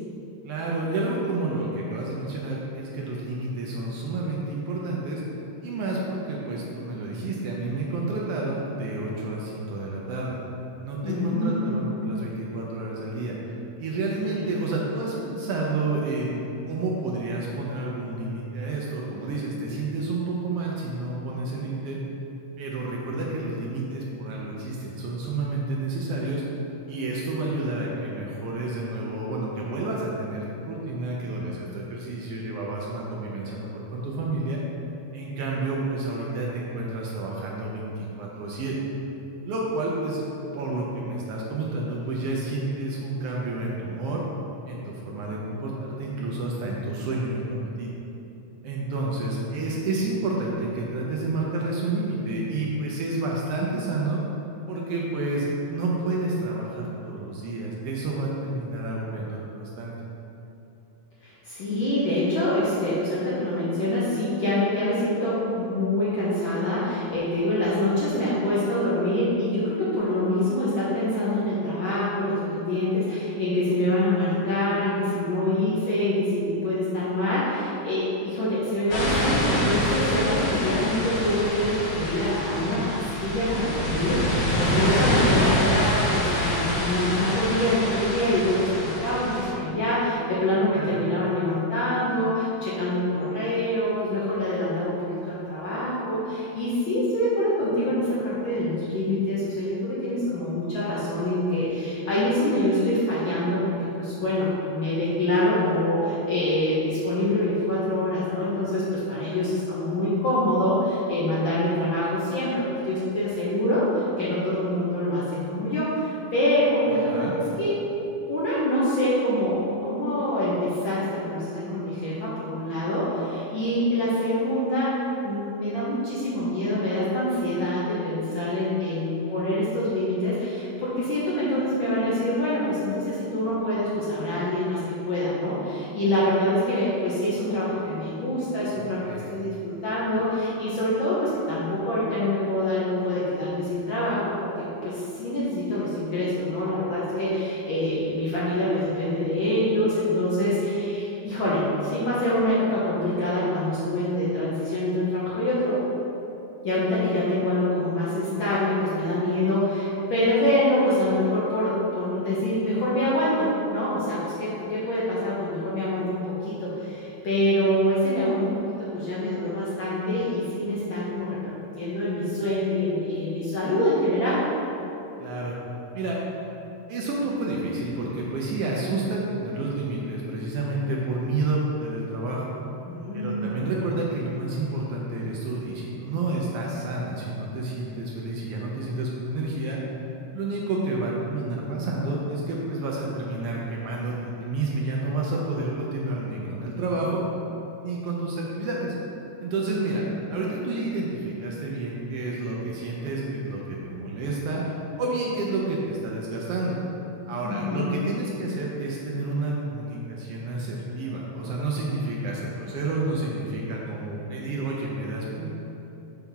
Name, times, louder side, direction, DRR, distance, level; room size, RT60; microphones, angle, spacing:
voice 1, 0.4-5.2 5.6-10.4 10.8-13.5 13.8-22.0 22.6-26.4 26.9-34.6 35.1-38.7 39.4-44.2 44.7-47.9 48.6-54.2 54.7-59.9 84.3-85.0 90.7-91.0 117.1-117.4 138.7-139.3 175.2-175.5 175.9-176.2 176.9-182.5 183.1-189.8 190.3-197.2 197.8-198.9 199.4-206.8 207.3-215.5, right 2 dB, 80° right, -3 dB, 1.3 m, -30 dB
voice 2, 11.0-11.8 14.2-14.5 61.2-95.0 95.2-117.8 118.3-124.9 125.2-139.0 139.3-155.8 156.6-174.4 182.8-183.5 207.4-207.9, left 1 dB, 65° left, -9 dB, 1.2 m, -25 dB
sound 1, 78.9-89.5, equal, 85° left, 2.7 m, -26 dB
5.7 x 3.5 x 5.5 m, 2.9 s
omnidirectional pair, 3.3 m